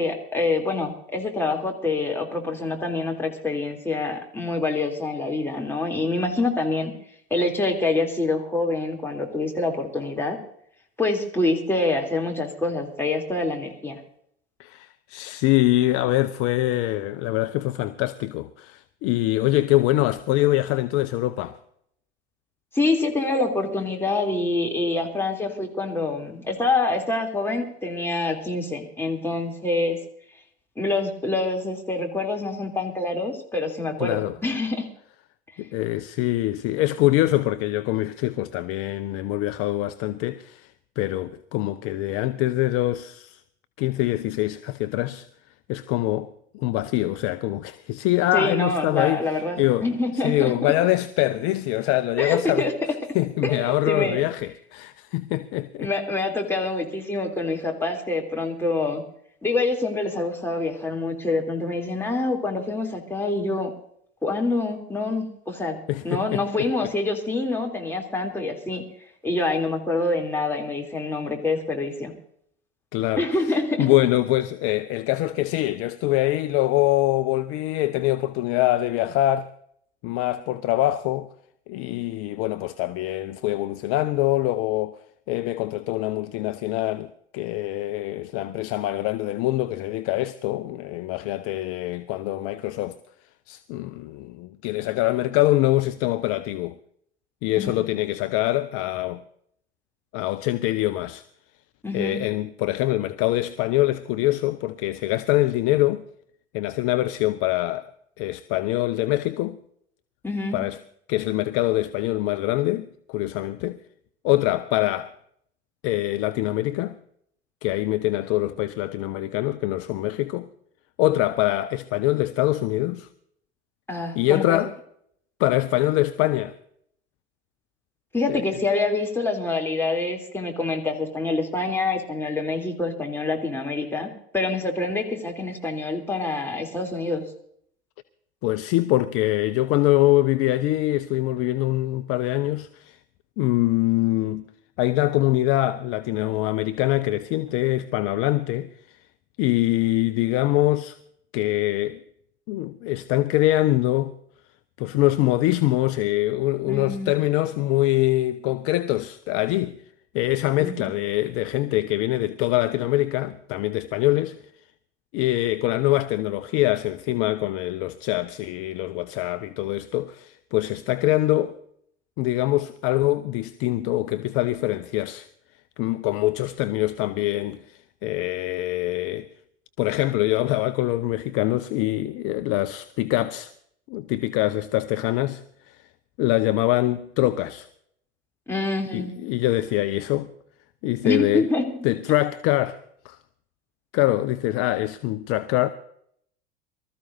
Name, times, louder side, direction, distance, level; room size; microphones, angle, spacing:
voice 1, 0.0-6.9 7.3-10.4 11.0-14.0 22.7-30.0 30.8-34.9 48.3-50.9 52.2-52.7 53.4-54.2 55.8-59.0 59.4-63.7 64.2-65.8 66.0-68.8 69.2-72.1 73.2-73.9 97.5-97.7 101.8-102.4 110.2-110.7 123.9-124.6 128.1-137.2 156.7-157.1 160.6-160.9 188.5-189.2 191.0-191.7, left 2 dB, 5° left, 3.0 m, -26 dB
voice 2, 14.6-21.6 34.0-34.4 35.6-43.4 43.8-45.3 45.7-49.9 50.1-52.7 53.1-55.9 65.9-66.9 72.9-79.5 80.0-81.3 81.7-85.0 85.3-93.0 93.5-96.7 97.4-99.2 100.1-101.2 101.9-106.0 106.5-107.9 108.2-109.6 110.5-110.8 111.1-113.8 114.2-115.1 115.8-117.0 117.6-120.5 121.0-123.1 124.2-124.7 125.4-126.5 128.3-128.6 138.4-143.0 143.4-144.5 144.8-148.7 149.4-151.0 151.3-152.0 152.5-154.1 154.8-159.8 160.1-164.4 165.1-171.6 172.2-175.3 175.8-179.3 179.8-183.5 183.9-185.8 186.2-187.7 188.9-190.3 190.8-191.5 191.8-192.8 193.0-193.2 193.9-195.7, left 16 dB, 40° left, 0.6 m, -24 dB
24.0 x 14.0 x 2.7 m
figure-of-eight pair, 75°, 34 cm